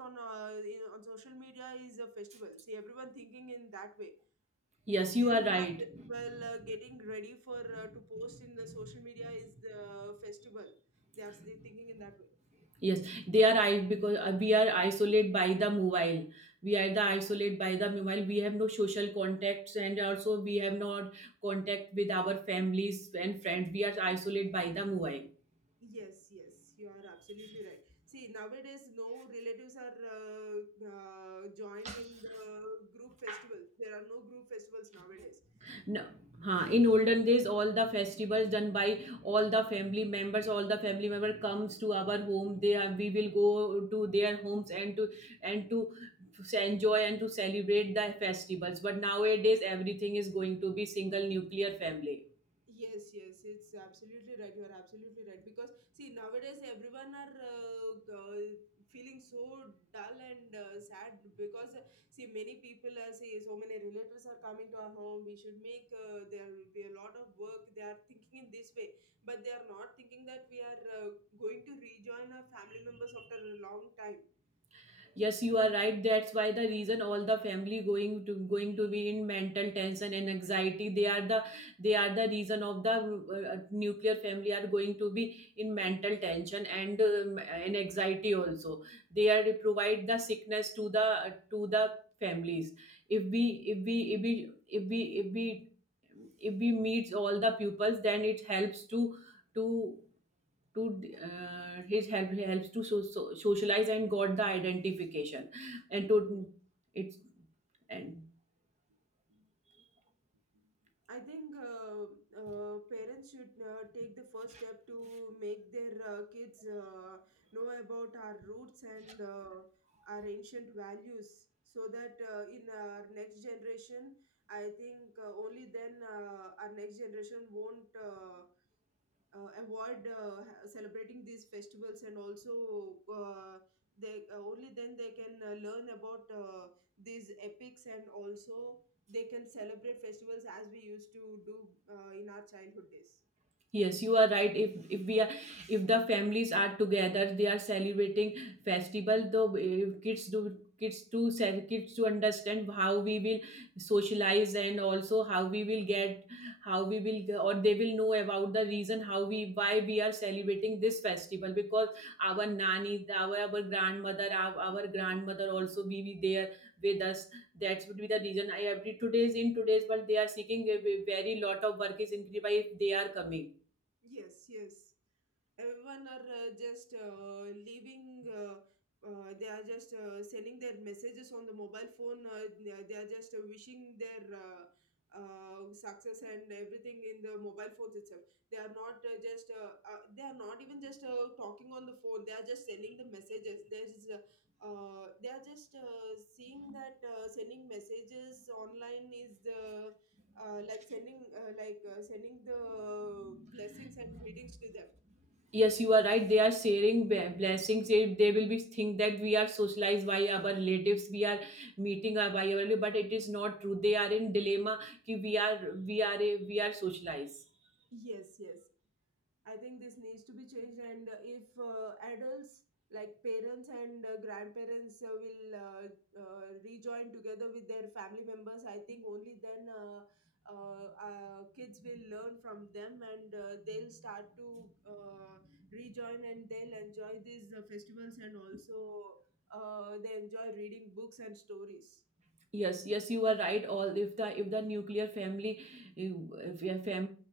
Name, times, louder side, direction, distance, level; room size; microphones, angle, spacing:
voice 1, 0.0-4.1 5.2-10.8 11.2-12.3 17.0-17.2 25.8-27.8 28.1-35.4 52.7-58.6 58.9-74.3 93.5-93.7 106.3-106.4 111.1-119.7 120.1-121.4 121.7-124.1 124.5-128.5 129.3-133.6 134.0-138.8 139.1-143.1 174.0-174.7 175.6-178.7 179.0-184.7 185.1-188.2 188.5-194.2 194.6-199.9 200.4-204.9 217.9-218.6 219.4-222.6 222.9-230.1 230.4-235.4 235.7-239.2 239.5-242.0, right 2 dB, 75° right, 0.7 m, -44 dB
voice 2, 4.9-5.8 12.8-25.3 31.8-32.0 33.3-33.4 35.6-52.2 74.7-95.6 96.1-100.0 100.7-106.5 106.9-107.2 107.9-108.2 143.7-173.5 204.3-204.4 205.5-217.3 242.5-247.1, right 1 dB, 30° right, 0.8 m, -32 dB
6.5 x 6.1 x 4.6 m
head